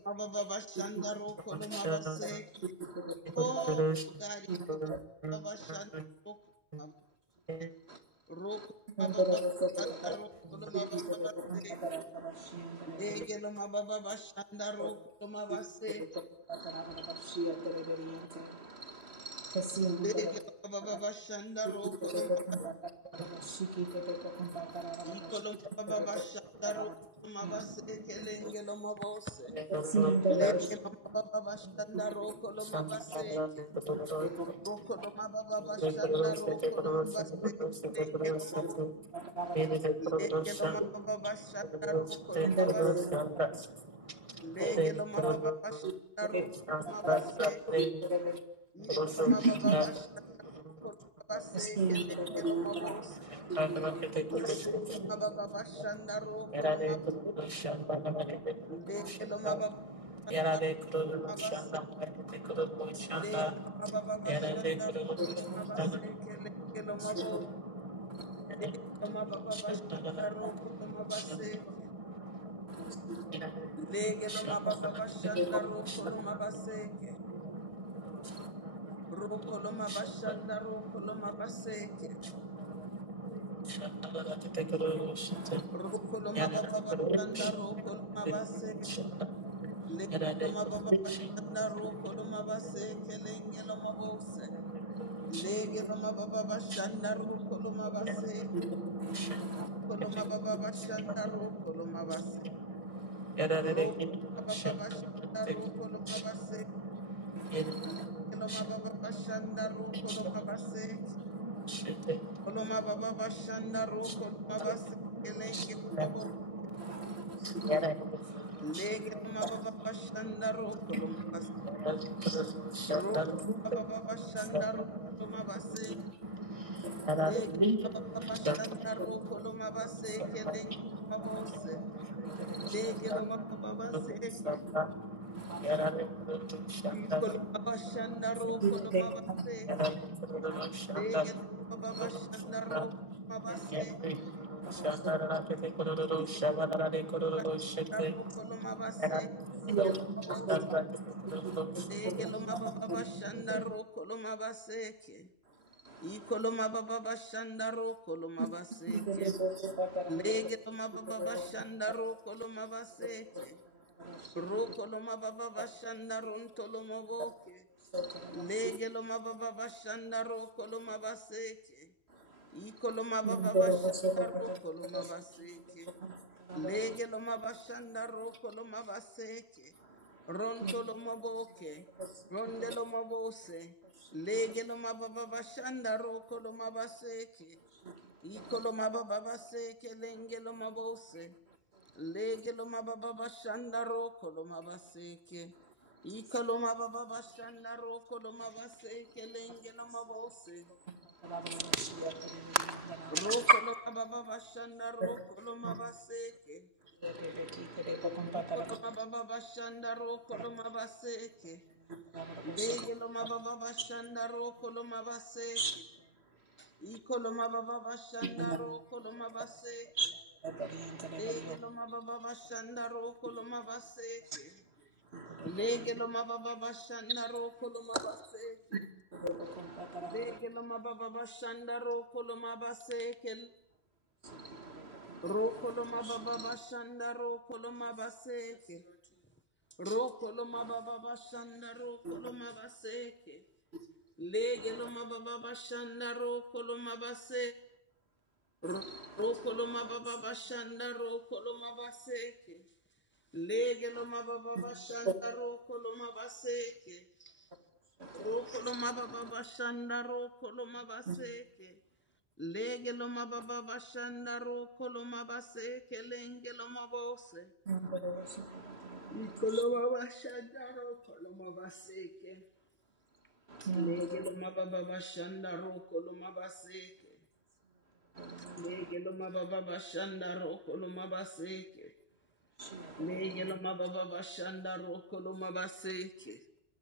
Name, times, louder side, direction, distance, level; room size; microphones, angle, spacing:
voice 1, 0.0-2.4 3.4-3.8 4.2-4.6 5.3-5.9 6.2-6.4 6.8-6.9 8.3-8.6 9.0-9.4 9.8-10.3 10.5-11.3 11.6-11.7 13.0-16.0 20.0-20.3 20.6-22.3 25.0-26.9 27.2-29.5 30.3-30.5 31.1-33.4 34.7-37.5 37.9-38.6 40.0-42.0 42.3-42.8 44.4-45.8 46.2-46.4 46.9-47.6 48.8-48.9 49.2-49.9 50.8-50.9 51.3-52.0 52.5-53.1 54.3-54.6 55.1-57.0 58.7-59.7 60.5-60.6 61.3-61.6 63.1-63.4 63.8-64.9 65.7-67.4 69.0-69.8 70.2-70.5 70.8-71.9 73.8-77.2 79.1-82.2 85.7-88.7 89.9-90.1 90.4-90.9 91.5-94.5 95.3-98.5 99.9-102.3 103.6-103.9 104.5-105.0 105.3-106.6 107.9-108.0 108.3-111.0 112.5-114.8 115.2-115.7 116.0-116.3 118.6-121.4 122.9-123.2 123.7-124.8 125.2-125.9 127.2-127.5 128.3-130.7 131.1-131.8 132.7-133.4 133.6-134.6 136.9-137.4 137.7-139.1 139.5-139.9 140.9-141.4 141.7-142.9 143.3-143.9 146.2-146.3 147.9-148.1 148.4-149.3 150.3-150.5 151.9-155.3 156.0-159.3 160.1-163.5 164.3-167.6 168.3-171.9 172.5-173.7 174.2-175.9 176.5-179.7 180.3-181.8 182.3-183.7 184.1-187.6 188.2-191.3 192.0-195.5 196.0-200.7 203.1-203.4 204.0-206.7 208.8-211.6 212.5-215.6 216.6-219.9 221.2-224.5 225.4-228.1 228.4-228.8 230.1-233.5 235.2-239.0 239.8-243.4 244.2-247.5 248.6-248.8 249.2-252.6 253.3-257.5 258.1-261.8 262.4-267.5 269.1-272.4 273.6-277.2 278.6-281.9 283.0-286.4, right 1 dB, 10° left, 1.2 m, -39 dB
voice 2, 0.8-1.2 1.7-1.9 2.2-2.3 2.6-3.7 4.5-5.0 5.6-5.7 7.9-8.0 8.5-8.7 9.0-10.2 10.7-13.2 14.8-14.9 15.5-15.6 15.9-16.2 16.5-20.4 20.9-21.0 21.7-21.8 22.0-25.4 25.9-26.2 26.7-26.9 27.4-27.6 28.2-28.5 29.8-30.7 31.9-32.3 33.9-34.5 36.3-36.4 38.6-38.7 39.1-39.8 42.4-43.2 44.4-44.8 45.2-45.3 45.8-45.9 46.3-46.4 46.9-47.3 47.8-48.4 49.3-49.8 51.5-53.0 53.5-54.1 58.9-59.1 65.2-65.7 67.2-67.3 68.1-68.4 70.4-70.5 72.7-73.3 74.6-74.7 75.4-75.6 78.2-78.5 85.3-85.9 98.5-99.7 100.2-100.3 107.4-108.1 115.6-115.7 115.9-116.3 116.8-117.8 118.7-118.8 119.4-119.6 125.9-126.0 126.5-127.1 131.2-131.5 132.2-133.0 135.3-135.9 138.6-139.9 140.5-140.6 141.9-142.1 143.5-143.7 144.6-144.9 149.7-150.0 150.3-150.6 151.3-152.2 152.5-153.0 155.5-156.3 158.4-158.5 158.9-160.5 161.1-161.5 163.0-164.7 165.6-165.7 167.9-168.8 172.1-172.8 173.2-177.0 179.8-180.3 180.6-180.7 181.9-182.8 183.8-184.5 187.8-188.6 191.7-192.0 195.6-196.2 199.4-199.6 200.7-203.6 205.0-205.2 205.6-205.8 206.9-208.8 210.3-210.5 211.8-212.9 213.2-213.3 213.8-213.9 215.6-215.8 218.2-218.6 219.9-221.6 224.3-224.4 225.1-225.9 227.9-228.0 228.7-228.9 229.1-230.4 234.2-236.5 240.5-240.7 242.0-242.3 243.7-243.8 248.6-249.3 249.8-249.9 254.6-254.7 255.1-255.2 258.0-259.1 261.1-261.2 267.7-269.6 273.5-274.3 278.1-278.9 282.6-283.5, right 2 dB, 80° right, 2.5 m, -36 dB
voice 3, 1.5-2.4 3.4-4.0 4.7-4.9 5.2-5.4 5.7-6.0 6.7-6.8 7.5-7.7 10.5-10.7 23.2-23.6 26.8-26.9 27.5-28.4 29.4-30.6 31.1-31.2 32.6-34.9 35.6-38.9 39.5-41.3 41.6-45.9 46.4-47.9 48.8-49.3 49.7-51.9 52.1-55.4 55.7-153.8, right 1 dB, 30° right, 1.8 m, -37 dB
sound 1, 120.1-139.7, left 2 dB, 65° left, 4.9 m, -58 dB
28.5 x 22.5 x 9.1 m
omnidirectional pair, 1.1 m